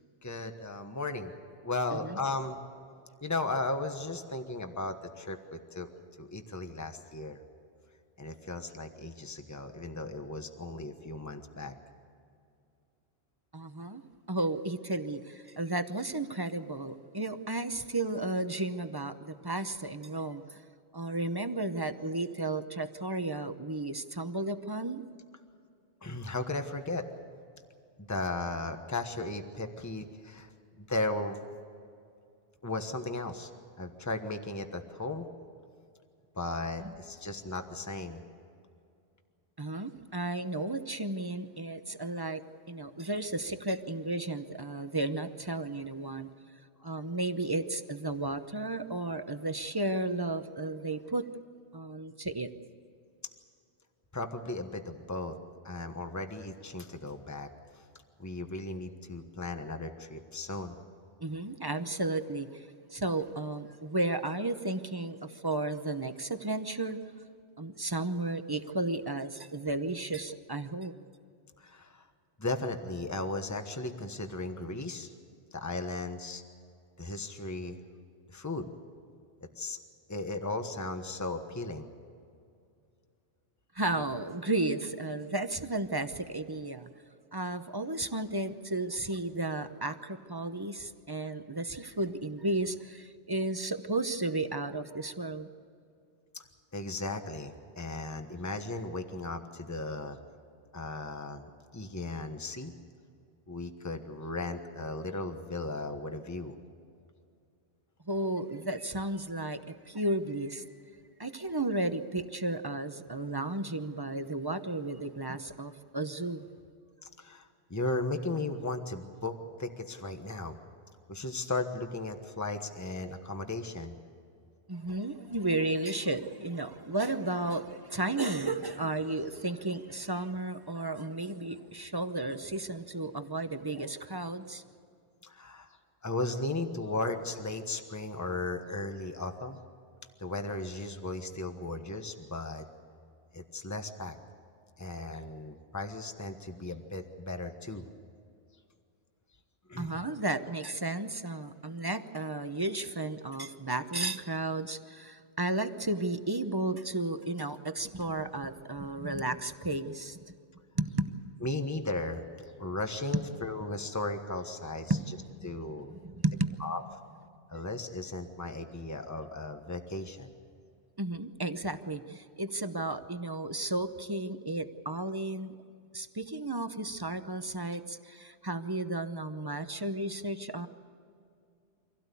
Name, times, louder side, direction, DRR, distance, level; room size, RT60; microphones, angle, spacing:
voice 1, 0.2-1.3 1.6-2.6 3.2-5.9 6.2-7.4 8.2-11.7 26.0-27.1 28.0-30.5 30.8-31.4 32.6-33.5 33.8-35.3 36.3-38.2 54.1-55.4 55.6-57.8 58.2-60.8 71.6-72.1 72.4-75.1 75.5-76.4 77.0-77.8 78.3-78.7 79.4-79.8 80.1-81.9 96.3-96.5 96.7-100.2 100.7-102.7 103.5-106.5 117.2-120.6 121.1-123.9 135.2-139.6 140.2-142.6 143.3-144.2 144.8-147.8 149.7-149.9 161.4-165.0 165.4-165.9 166.6-166.8 167.5-170.3, left 2 dB, 15° left, 6 dB, 1.2 m, -36 dB
voice 2, 13.5-14.0 14.3-20.6 20.9-25.0 36.8-36.9 39.6-42.4 42.7-46.3 46.8-51.2 51.7-52.5 61.2-67.0 67.6-70.9 83.7-86.9 87.3-95.5 108.1-110.7 111.2-116.5 124.7-134.6 149.8-160.3 160.8-161.2 163.1-163.2 164.9-165.0 165.9-166.6 171.0-175.6 175.9-180.7, right 2 dB, 25° right, 10 dB, 0.8 m, -33 dB
25.5 x 16.5 x 8.4 m, 2.4 s
omnidirectional pair, 1.1 m